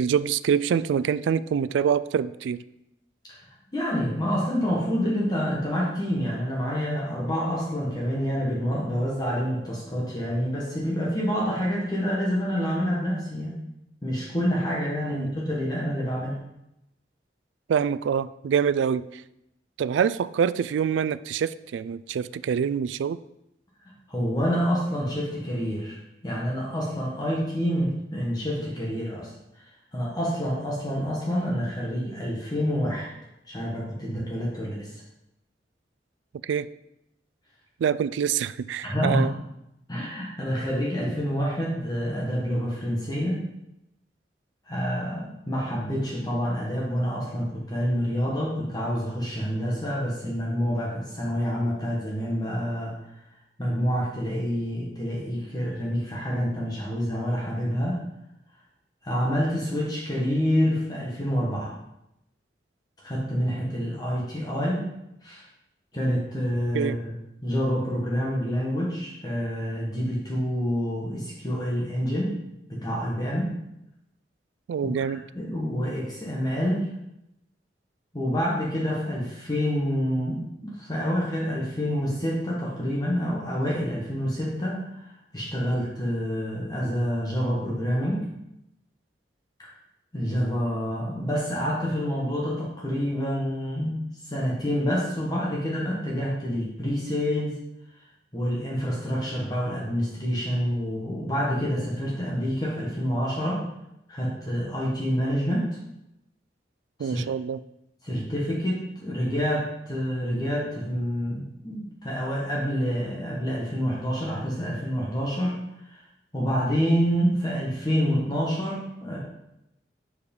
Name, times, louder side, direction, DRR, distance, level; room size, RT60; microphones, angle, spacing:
voice 1, 0.0-2.6 15.1-15.3 17.7-19.2 19.8-23.2 36.4-36.7 37.8-39.3 66.7-67.0 74.7-75.2 107.0-107.6, right 7 dB, 90° right, 17 dB, 0.3 m, -25 dB
voice 2, 3.7-13.6 14.0-16.4 24.1-29.6 29.9-33.1 33.4-35.0 38.8-39.3 39.9-43.4 44.7-52.9 53.6-58.0 59.0-61.7 63.0-64.9 65.2-65.5 65.9-67.1 67.4-72.3 72.7-73.6 74.8-76.9 78.1-88.3 89.6-89.7 90.1-97.6 98.3-103.6 104.1-105.8 107.0-107.2 108.0-116.1 116.3-119.2, equal, 20° left, -4 dB, 1.3 m, -27 dB
6.9 x 4.9 x 5.4 m, 0.85 s
head